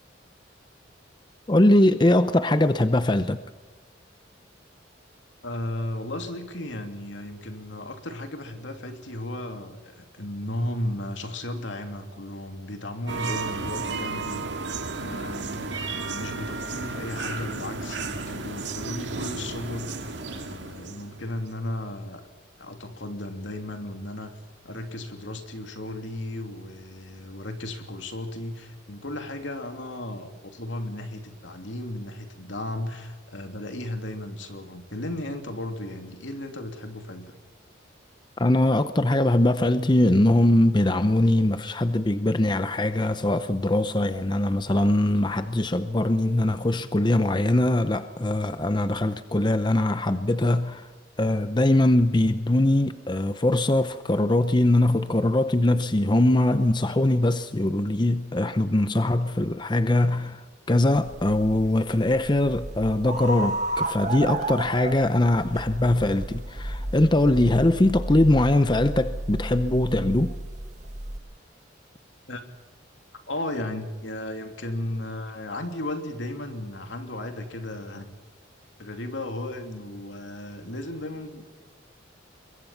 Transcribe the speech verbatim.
قول لي ايه اكتر حاجة بتحبها في عيلتك؟ أه والله يا صديقي يعني يمكن أكتر حاجة بحبها في عيلتي هو إنهم شخصيات داعمة، كلهم بيدعموني دايما وقت كامل. أه مش بيضغطوني في أي حاجة، بالعكس بيقولوا لي كل الصبر أه الممكنة إن أنا أتقدم دايما، وإن أنا أركز في دراستي وشغلي و- وأركز في كورساتي. من كل حاجة أنا بطلبها من ناحية التعليم، من ناحية الدعم، آه، بلاقيها دايما بسببهم. كلمني انت برضو، يعني ايه اللي انت بتحبه في عيلتك؟ انا اكتر حاجة بحبها في عيلتي انهم بيدعموني، مفيش حد بيجبرني على حاجة سواء في الدراسة. يعني انا مثلا محدش اجبرني ان انا اخش كلية معينة، لا، آه، انا دخلت الكلية اللي انا حبيتها. آه، دايما بيدوني آه، فرصة في قراراتي ان انا اخد قراراتي بنفسي. هم ينصحوني بس يقولوا لي احنا بننصحك في الحاجة كذا، آه، وفي الاخر آه، ده قرارك. فدي اكتر حاجة انا بحبها في عيلتي. انت قول لي، هل في تقليد معين في عيلتك بتحبه تعملوه؟ اه آه، يعني آه، يمكن آه، عندي والدي دايما عنده عادة كده غريبة، وهو انه آه، لازم دايما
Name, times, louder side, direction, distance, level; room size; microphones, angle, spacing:
voice 1, 1.5-3.4 38.4-50.9 51.2-70.3, left 1 dB, 25° left, 0.7 m, -22 dB
voice 2, 5.4-14.5 14.9-22.2 22.6-37.4 72.3-72.4 73.3-78.1 78.8-81.5, left 1 dB, 75° left, 2.8 m, -35 dB
sound 1, 13.1-21.4, right 3 dB, 65° right, 2.2 m, -33 dB
sound 2, 60.9-71.2, right 2 dB, 40° right, 1.5 m, -33 dB
24.5 x 22.0 x 5.8 m
head